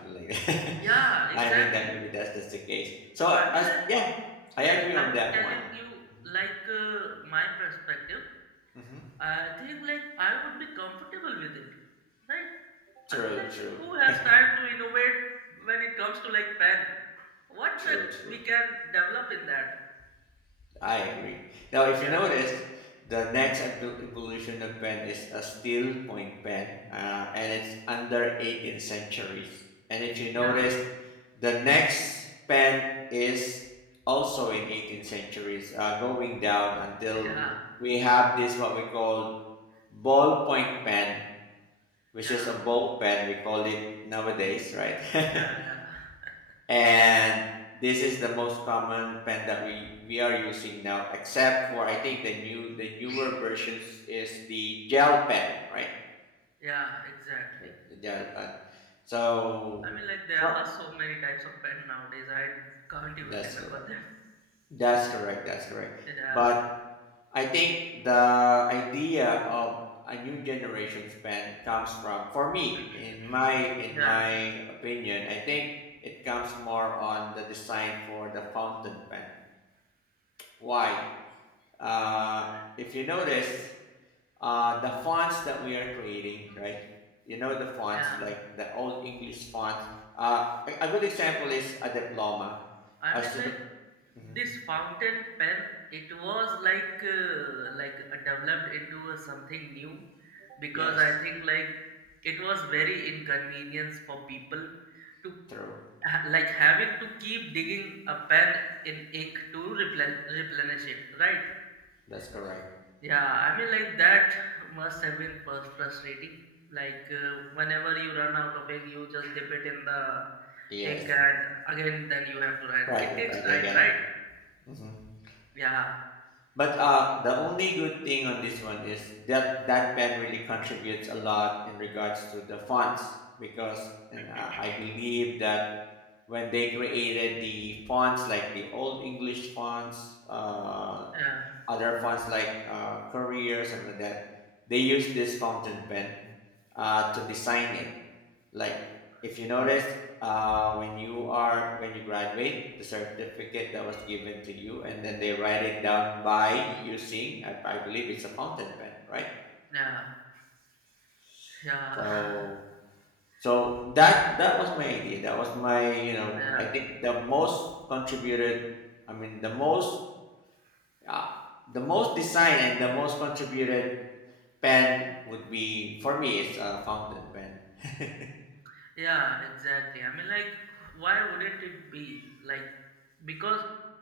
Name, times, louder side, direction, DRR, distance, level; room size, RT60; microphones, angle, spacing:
voice 1, 0.0-1.8 2.1-2.9 3.2-4.1 4.6-5.6 8.9-9.0 13.1-13.8 17.8-18.0 20.8-29.6 29.9-30.8 31.4-32.8 33.1-33.6 34.1-37.4 37.8-39.3 39.9-41.2 42.1-43.8 44.0-45.7 46.7-47.4 47.8-55.4 55.7-55.9 57.6-58.5 59.1-59.9 60.4-60.5 63.2-63.7 64.7-65.9 66.3-66.5 67.3-69.7 70.0-75.6 76.2-79.3 80.6-81.0 81.8-82.5 82.8-83.7 84.4-86.7 87.3-89.8 90.2-92.5 93.1-93.4 94.2-94.4 100.8-101.0 105.5-105.8 112.1-112.6 120.7-121.0 122.9-123.8 124.7-125.0 126.6-135.6 136.3-141.1 141.7-144.1 144.7-146.1 146.7-147.8 148.5-148.7 149.3-149.9 150.2-152.5 152.8-153.1 153.5-159.2 161.3-161.6 162.0-162.6 163.4-166.7 167.0-168.6 169.1-170.0 171.0-171.3 171.7-173.9 174.6-178.1 182.1-182.2, left 3 dB, 25° left, 0 dB, 0.3 m, -29 dB
voice 2, 0.8-1.9 3.4-3.8 4.7-8.2 9.2-11.6 12.3-12.4 13.1-13.5 13.8-15.2 15.6-16.9 17.2-18.0 18.3-19.7 22.0-22.2 30.3-30.7 35.4-35.5 37.1-37.6 42.2-42.6 45.3-46.3 56.6-57.5 59.8-62.5 62.9-64.0 66.1-66.5 73.2-73.3 74.0-74.2 82.5-82.6 87.9-88.2 93.0-93.5 94.2-101.7 102.2-105.3 106.0-111.4 112.2-112.3 113.0-116.4 116.7-120.2 120.5-122.9 123.2-123.9 125.6-126.0 134.2-134.8 141.1-141.5 159.7-160.1 161.5-162.5 166.4-166.7 178.7-180.5 180.7-182.2 182.4-182.6 183.2-183.6, right 5 dB, 50° right, 4 dB, 0.4 m, -30 dB
2.6 x 2.5 x 3.5 m, 1.1 s
cardioid pair, 90°, 20 cm